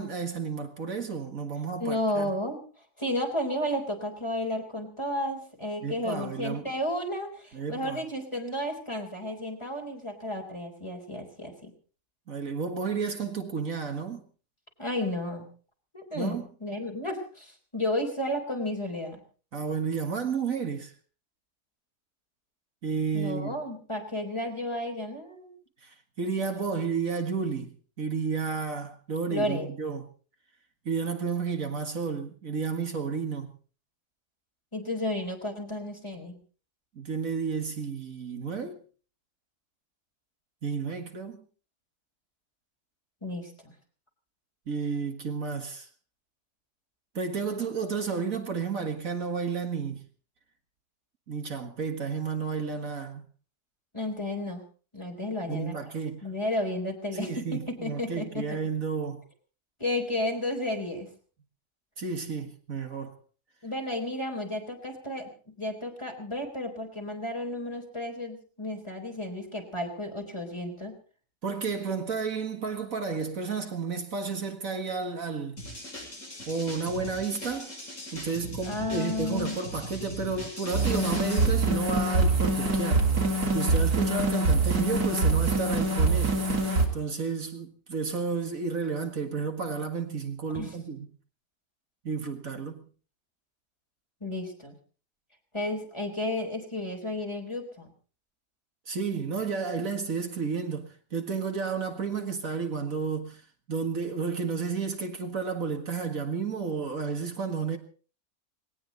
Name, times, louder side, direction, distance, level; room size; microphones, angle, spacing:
voice 1, 0.0-2.4 5.8-6.7 7.5-8.0 12.3-14.2 16.1-16.5 19.5-20.9 22.8-23.6 25.8-30.1 30.9-33.5 37.0-38.8 40.6-41.4 44.7-45.9 47.2-50.0 51.3-53.2 55.5-56.3 57.1-59.2 62.0-63.2 71.4-75.6 76.5-77.7 78.1-83.1 83.5-86.4 86.9-91.1 92.0-92.9 98.9-103.4 103.7-107.8, right 5 dB, 60° right, 2.2 m, -32 dB
voice 2, 1.8-2.6 3.0-11.7 14.8-15.5 15.9-19.2 23.1-25.5 29.3-29.7 34.7-36.4 43.2-43.7 53.9-54.6 54.9-55.7 56.2-58.6 59.8-61.1 63.6-65.3 65.6-71.0 78.7-79.6 90.5-90.8 94.2-94.7 95.5-97.9, left 1 dB, 20° left, 3.9 m, -32 dB
sound 1, 75.6-81.5, left 1 dB, 55° left, 7.3 m, -40 dB
sound 2, 80.7-86.9, right 3 dB, 90° right, 3.7 m, -24 dB
19.5 x 18.5 x 4.0 m
omnidirectional pair, 1.6 m